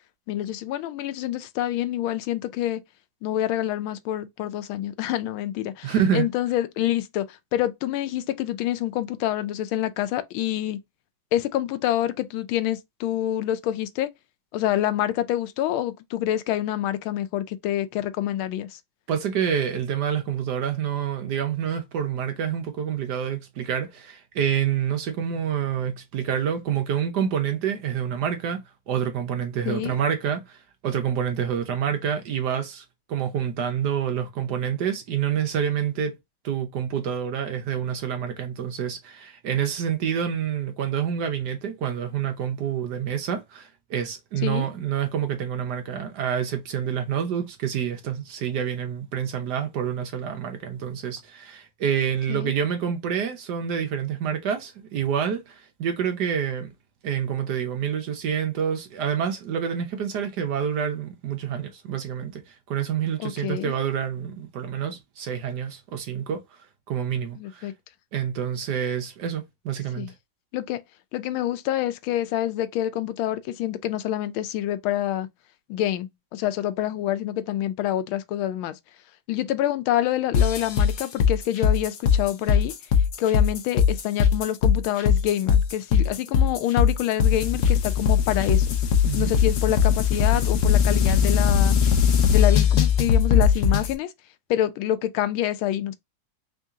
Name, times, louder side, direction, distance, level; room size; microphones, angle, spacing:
voice 1, 0.3-2.8 3.2-10.8 11.3-14.1 14.5-18.8 29.7-30.0 44.4-44.7 52.3-52.5 63.2-63.7 67.4-67.7 70.0-70.1 70.5-70.8 71.1-75.3 75.7-78.7 79.3-82.7 83.2-88.8 89.1-91.8 92.3-94.1 94.5-96.0, left 12 dB, 85° left, 1.4 m, -27 dB
voice 2, 5.8-6.3 19.1-28.6 28.9-32.8 33.1-36.1 36.4-56.7 57.0-66.4 66.9-67.7 68.1-70.1 89.1-89.3, right 8 dB, 65° right, 1.2 m, -27 dB
sound 1, 80.3-93.9, left 7 dB, 60° left, 0.8 m, -20 dB
3.7 x 2.7 x 3.5 m
omnidirectional pair, 2.2 m